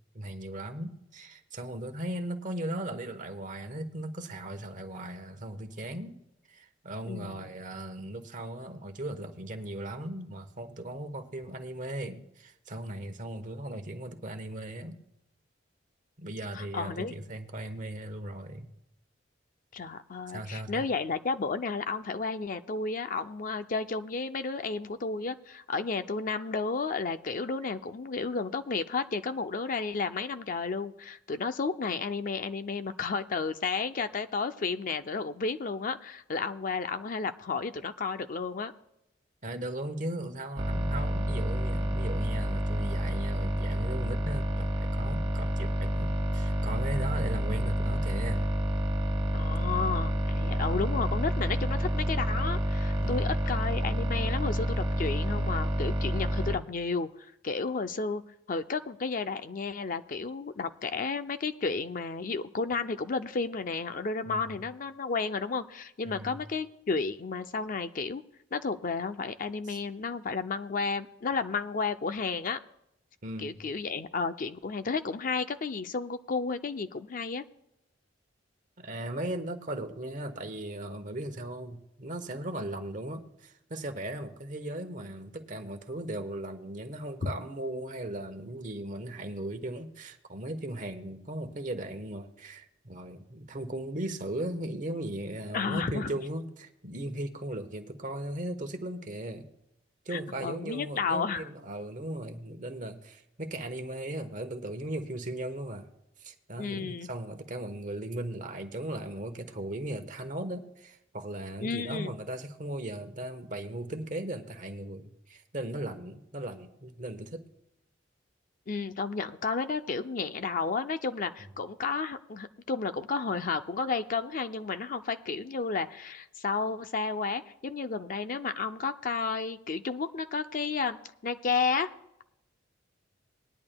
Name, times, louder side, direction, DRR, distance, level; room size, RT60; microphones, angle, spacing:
voice 1, 0.1-6.2 6.5-15.0 16.2-18.7 20.3-20.8 39.4-48.5 53.0-53.3 64.2-64.6 66.0-66.4 69.7-69.8 73.2-73.6 78.8-99.5 100.1-105.9 106.2-117.4, right 1 dB, 45° right, 7 dB, 1.1 m, -37 dB
voice 2, 7.0-7.5 16.5-17.2 19.7-38.7 49.3-58.2 58.5-68.2 68.5-72.6 73.4-77.4 87.2-87.3 95.5-96.1 100.1-101.5 106.6-107.1 111.6-112.1 118.7-131.9, left 4 dB, 45° left, 9 dB, 0.5 m, -32 dB
sound 1, 40.6-56.6, equal, 25° right, 1.7 m, -29 dB
20.0 x 10.5 x 2.3 m, 0.85 s
head